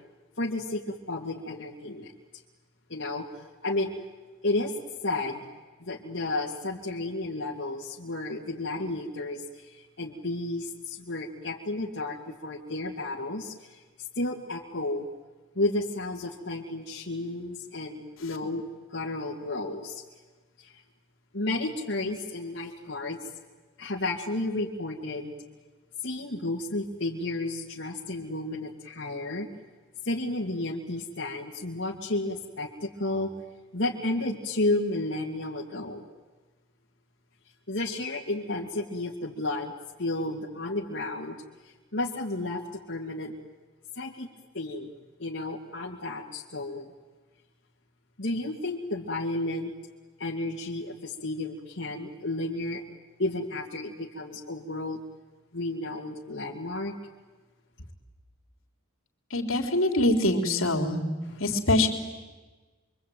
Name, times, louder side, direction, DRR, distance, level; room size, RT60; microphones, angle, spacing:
voice 1, 0.4-2.1 2.9-3.3 3.6-3.9 4.4-4.7 5.0-5.5 5.8-13.8 14.1-15.1 15.5-18.6 18.9-20.0 20.6-20.8 21.3-23.3 23.8-25.3 26.0-29.5 30.0-33.3 33.7-36.0 37.7-39.7 40.0-41.4 41.6-42.6 42.9-43.3 44.0-44.9 45.2-46.9 48.2-49.7 50.2-52.8 53.2-55.0 55.5-56.9 61.3-61.4, left 2 dB, 60° left, -4 dB, 2.5 m, -32 dB
voice 2, 59.3-61.0 61.4-61.9, left 1 dB, 80° left, 2 dB, 3.7 m, -24 dB
28.0 x 23.0 x 9.4 m, 1.3 s
head